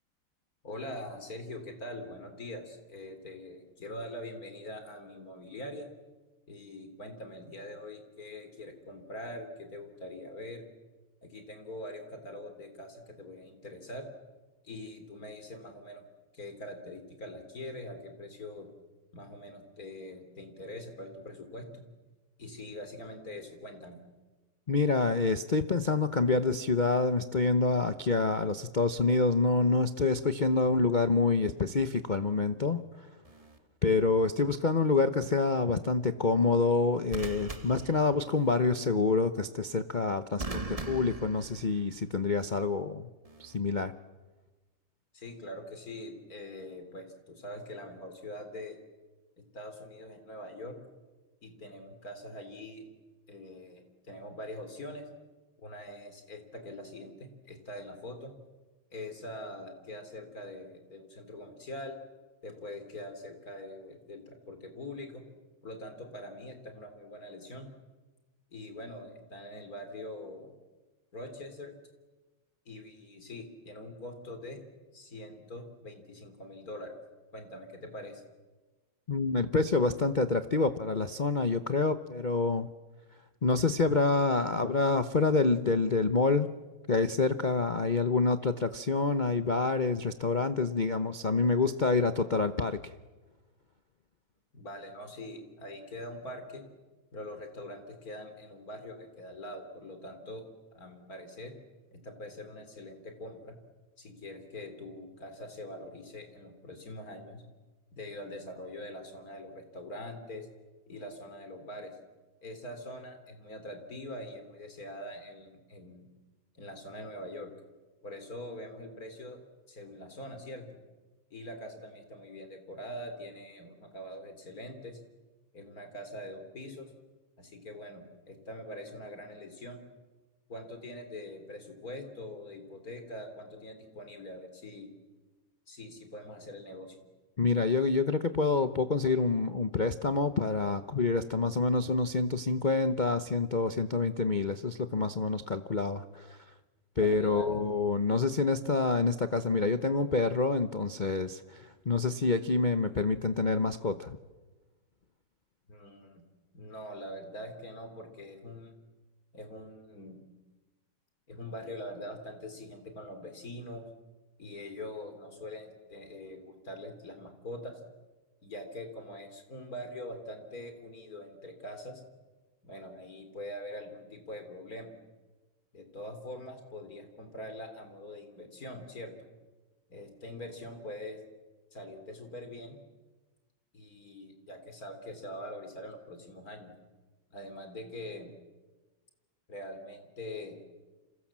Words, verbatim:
Hola Sergio, ¿qué tal? Buenos días. Eh, te quiero dar la bienvenida a mi inmobiliaria y cuéntame el día de hoy qué quieres comprar, qué te gustaría ver. Aquí tengo varios catálogos de casas que te pueden interesar y tú me dices más o menos qué características las quieres, a qué precio más o menos te, te interesa, cuál es tu presupuesto. Y sí, básicamente eso, cuéntame. Mira, eh, estoy pensando cambiar de ciudad, me estoy yendo a- aquí a, a los Estados Unidos, no, no estoy escogiendo un lugar muy específico al momento, pero estoy buscando un lugar que sea bastante cómodo, eh, más que nada busco un barrio seguro que esté cerca al transporte público, no sé si, si tendrías algo similar. Sí, claro que sí. Eh, pues tú sabes que la mejor ciudad de Estados Unidos es Nueva York y tenemos casas allí, eh, tenemos varias opciones. Una es esta, que es la siguiente, esta de la foto. Esa queda cerca de, de un centro comercial, te puedes quedar cerca de- del transporte público. Por lo tanto, para mí esta es una muy buena elección. Y bueno, está en el barrio Rochester y, y sí, tiene un costo de ciento veinticinco mil dólares. Cuéntame, ¿qué te parece? Mm, El precio es bastante atractivo para la zona, yo creo, pero no sé si habrá, habrá fuera del, del, del mall que hay cerca, hay alguna otra atracción, hay bares, restaurantes, digamos. A mí me gusta ir a trotar al parque. Vale, no, sí, ahí queda un parque, pero los restaurantes quedan en un barrio que queda al lado. Por lo tanto, a mi parecer, esta puede ser una excelente compra si quieres que tu casa se valorice en los próximos años debido al desarrollo de la zona de los restaurantes y la zona de los bares. Esa zona es muy atractiva y es muy deseada en, en, en la zona de Nueva York. Por eso vemos el precio según la zona, ¿cierto? Y la casa también está muy bien decorada, tiene unos acabados excelentes, es una casa de dos pisos, así que bueno, esta me parece una gran elección. ¿Cuánto tienes de presupuesto, de hipoteca? ¿Cuánto tienes disponible? A ver si, si, si podemos hacer el negocio. Mira, yo, yo creo que puedo, puedo conseguir un, un préstamo para cubrir hasta más o menos unos ciento cincuenta, cien, ciento veinte mil, eso es lo que más o menos calculaba. Vale, vale. Pero no sé si en esta, en esta casa, mira, yo tengo un perro, entonces no sé si aquí me, me permiten tener mascota. Mm, no, la verdad es que no, porque es un, es un Es un barrio, la verdad, bastante exigente con los vecinos y ellos no suelen eh, gustarles las mascotas, ya que como es un barrio bastante unido entre casas, bueno, ahí puede haber algún tipo de problema. De todas formas, podrías comprarla a modo de inversión, ¿cierto? Esta inversión puede salirte súper bien y ya que sabes que se va a valorizar en los próximos años. Además de que realmente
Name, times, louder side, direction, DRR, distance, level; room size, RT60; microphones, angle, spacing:
voice 1, 0.6-5.9 6.5-10.6 11.2-14.1 14.6-16.0 16.3-18.7 19.1-21.8 22.4-24.0 45.1-48.8 49.4-50.8 51.4-52.8 53.3-55.0 55.6-58.3 58.9-62.0 62.4-65.2 65.6-67.7 68.5-70.5 71.1-71.7 72.7-74.6 74.9-76.9 77.3-78.2 94.5-96.6 97.1-100.4 100.7-101.5 101.9-103.6 104.0-107.4 107.9-110.5 110.9-112.0 112.4-116.1 116.5-117.5 118.0-119.4 119.7-120.6 121.3-125.0 125.5-126.9 127.4-129.8 130.5-134.9 135.7-137.0 147.0-147.6 155.7-156.2 156.5-158.7 159.3-160.3 161.3-163.8 164.4-167.8 168.4-172.0 172.6-174.9 175.7-179.1 179.9-181.2 181.7-182.8 183.7-186.7 187.3-188.3 189.5-190.6, left 1 dB, 40° left, 7 dB, 4.0 m, -43 dB
voice 2, 24.7-32.8 33.8-43.1 43.4-43.9 79.1-82.7 83.4-86.5 86.9-92.8 137.4-146.4 147.0-154.2, left 3 dB, 85° left, 10 dB, 0.4 m, -27 dB
sound 1, 33.2-33.6 37.1-38.6 40.4-42.1 43.3-43.6, right 2 dB, 20° right, 1.2 m, -40 dB
29.5 x 27.0 x 7.4 m, 1.2 s
omnidirectional pair, 2.3 m